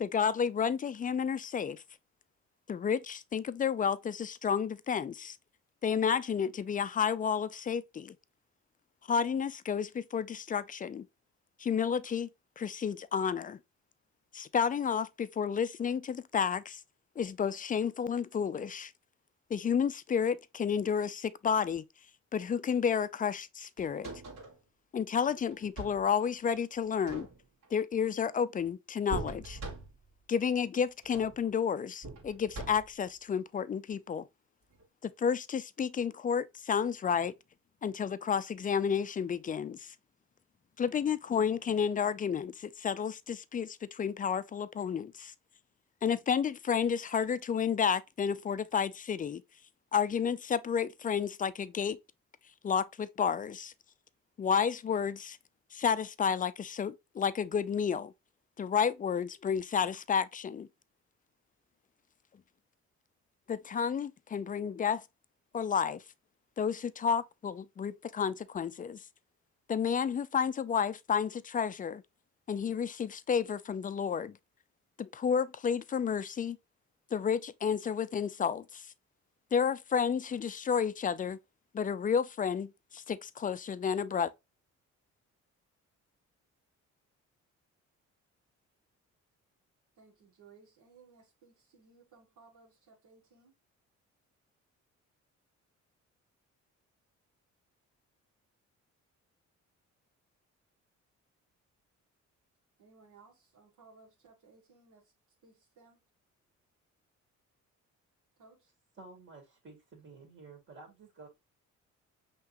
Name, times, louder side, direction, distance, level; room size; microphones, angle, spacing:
voice 1, 0.0-1.8 2.7-5.4 5.8-8.1 9.1-11.1 11.6-12.3 12.6-13.6 14.3-16.8 17.2-18.9 19.5-21.8 22.3-24.1 24.9-27.3 27.7-29.6 30.3-34.3 35.0-37.3 37.8-39.9 40.8-45.3 46.0-49.4 49.9-52.0 52.6-53.7 54.4-55.4 55.7-58.1 58.6-60.7 63.5-65.0 65.5-66.0 66.6-69.0 69.7-72.0 72.5-74.4 75.0-76.6 77.1-78.8 79.5-81.4 81.7-84.3, left 7 dB, 30° left, 0.4 m, -31 dB
sound 1, 23.8-24.6 25.5-26.1 26.9-27.7 29.1-30.2 31.0-31.4 32.0-33.0 34.7-34.8, right 2 dB, 60° right, 2.0 m, -42 dB
voice 2, 90.0-93.5 102.8-105.1 105.4-106.0 108.4-108.7, right 4 dB, 80° right, 1.8 m, -60 dB
voice 3, 109.0-111.3, right 3 dB, 45° right, 2.1 m, -52 dB
5.6 x 2.9 x 2.9 m
cardioid pair, 90°, 30 cm